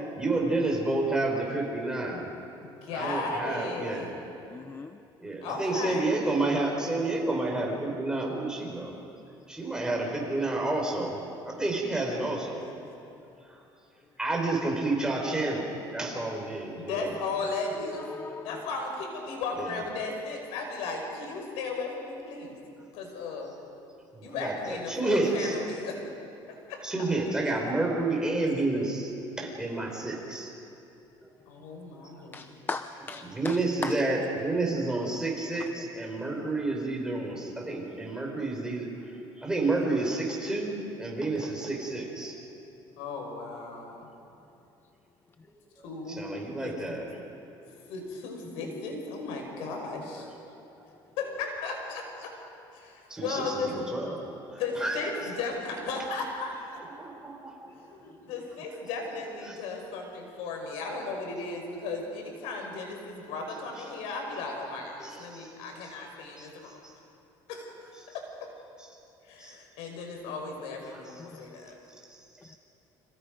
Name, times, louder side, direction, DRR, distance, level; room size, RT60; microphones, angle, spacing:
voice 1, 0.2-2.3 2.9-4.1 4.4-4.6 5.2-8.9 9.5-11.2 11.4-12.6 13.5-13.6 14.2-17.1 19.6-19.8 24.2-25.6 26.8-29.1 29.4-30.5 31.2-31.3 33.2-38.9 39.4-42.4 46.1-47.0 49.6-49.8 50.1-50.5 53.1-54.3 54.5-55.3 57.0-57.5 59.5-59.6 63.9-64.0 65.0-65.5 66.4-66.5 69.4-69.6 70.9-71.0 72.4-72.5, right 2 dB, 5° right, -1 dB, 5.2 m, -30 dB
voice 2, 2.6-4.2 5.4-6.2 12.0-12.1 16.8-18.1 18.4-22.6 22.9-23.5 24.2-26.0 26.5-26.8 31.5-32.6 43.0-44.1 45.8-46.3 46.6-47.0 47.9-50.3 51.2-52.3 52.7-53.7 54.6-56.8 57.7-66.8 67.5-67.7 68.1-68.2 69.2-71.7, left 3 dB, 90° left, 2 dB, 5.4 m, -36 dB
voice 3, 4.5-5.0 18.1-18.6 32.3-33.9 71.2-71.3, left 4 dB, 20° left, 9 dB, 0.7 m, -37 dB
29.5 x 26.5 x 5.3 m, 2.8 s
cardioid pair, 125°, 10 cm